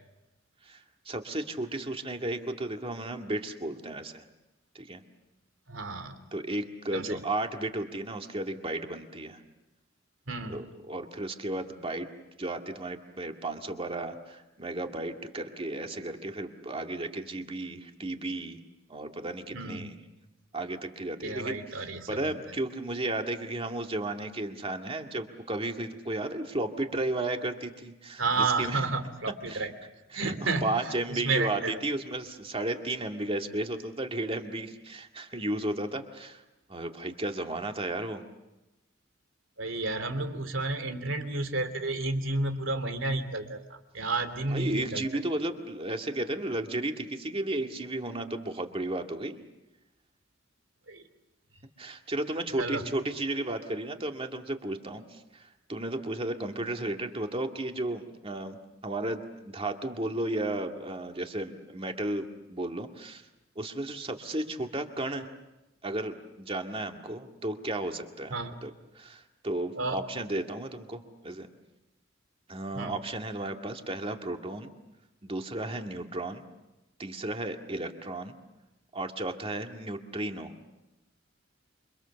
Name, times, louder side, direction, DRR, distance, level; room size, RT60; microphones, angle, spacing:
voice 1, 1.1-4.2 4.7-5.0 6.3-9.4 10.5-12.1 12.4-18.6 18.9-20.0 20.5-28.9 29.5-29.6 30.1-36.4 36.7-38.2 44.5-49.4 51.8-58.6 58.8-63.2 63.6-65.3 65.8-71.5 72.5-74.7 75.2-76.4 77.0-78.3 78.9-80.5, right 2 dB, 30° right, 4 dB, 2.1 m, -34 dB
voice 2, 5.7-6.3 6.9-7.2 10.3-10.6 19.5-19.9 21.2-22.3 28.2-29.7 30.1-30.6 31.1-31.8 39.6-43.6 43.9-45.0 50.9-51.0 52.6-52.9 68.3-68.5 69.7-70.0 72.7-73.0, right 3 dB, 85° right, 8 dB, 2.8 m, -31 dB
28.0 x 25.0 x 7.1 m, 0.99 s
head